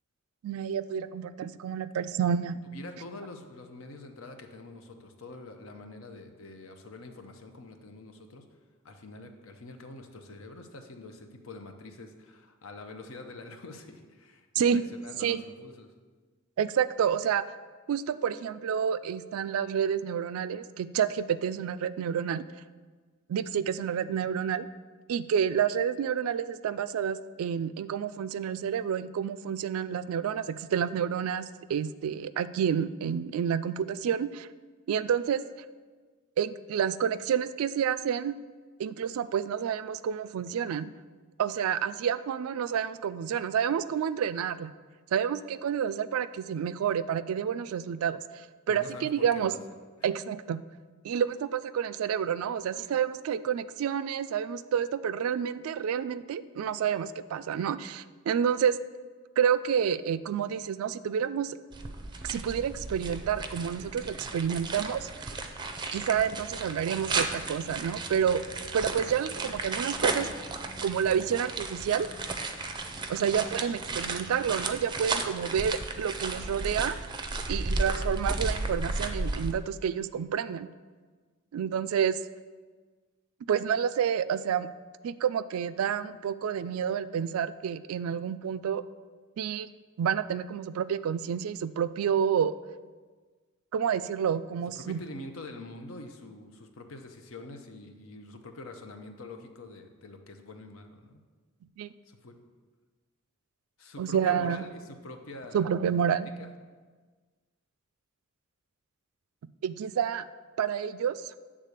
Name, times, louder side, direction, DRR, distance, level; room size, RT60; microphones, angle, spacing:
voice 1, 0.4-2.6 14.6-14.8 15.2-15.4 16.6-17.4 17.9-22.4 23.3-24.7 25.1-34.5 34.9-35.4 36.4-38.3 38.8-40.9 41.4-44.7 45.1-49.5 50.0-50.6 51.0-58.8 59.4-61.6 62.2-65.3 65.9-68.4 68.7-70.3 70.8-72.1 73.1-77.0 77.5-80.7 81.5-82.2 83.5-84.7 85.0-88.8 89.4-89.7 90.0-92.5 93.7-95.0 101.8-101.9 104.0-104.6 105.5-106.3 109.6-110.3 110.6-111.3, right 8 dB, 85° right, 15 dB, 0.3 m, -29 dB
voice 2, 2.7-8.4 8.8-15.9 48.7-49.6 73.0-73.3 94.7-101.2 102.1-102.4 103.8-105.7 106.4-106.5, left 2 dB, 75° left, 5 dB, 0.8 m, -45 dB
sound 1, 61.7-79.5, right 3 dB, 20° right, 0.5 m, -34 dB
8.3 x 3.6 x 6.6 m, 1.4 s
head